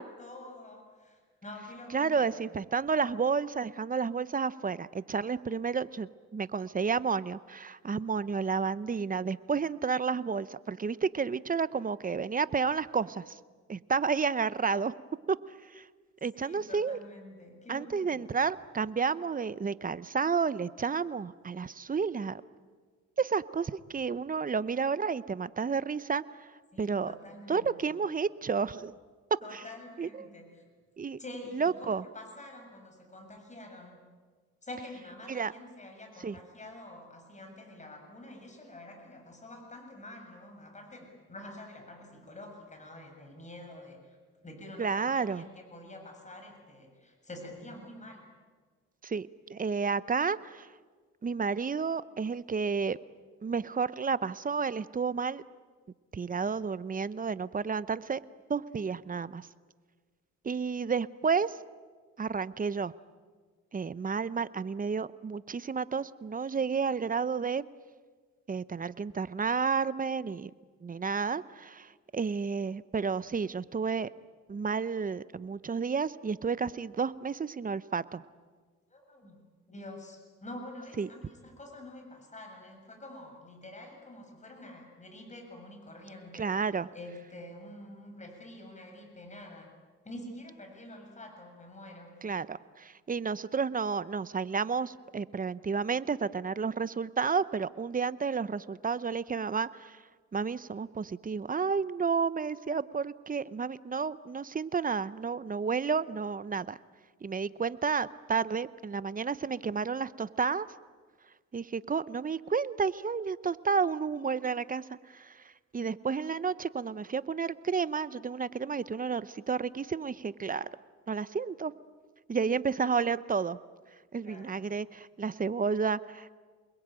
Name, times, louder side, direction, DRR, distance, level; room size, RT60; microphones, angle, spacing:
voice 1, 0.0-2.3 16.3-18.3 26.7-27.8 29.4-30.6 31.2-34.1 34.6-44.2 44.4-48.3 78.9-79.4 79.7-89.7 90.0-92.4 124.2-124.6, left 1 dB, 25° left, 3 dB, 7.2 m, -47 dB
voice 2, 1.9-13.4 13.7-14.9 15.3-15.4 15.6-15.9 16.2-17.0 17.7-22.4 23.2-26.2 26.8-27.1 27.5-28.9 29.5-29.6 30.0-30.3 31.0-31.2 31.5-32.0 35.3-35.5 36.2-36.4 44.8-45.4 49.0-50.7 51.2-53.0 53.4-55.4 56.1-58.2 58.5-59.5 60.4-61.6 62.2-62.9 63.7-67.6 68.5-70.5 70.8-74.1 74.5-78.2 81.0-81.1 86.3-86.9 92.2-100.0 100.3-106.8 107.2-110.7 111.5-120.7 121.1-121.7 122.3-123.6 124.1-126.4, right 5 dB, 30° right, 16 dB, 0.8 m, -31 dB
28.0 x 21.0 x 9.1 m, 1.5 s
cardioid pair, 90°, 30 cm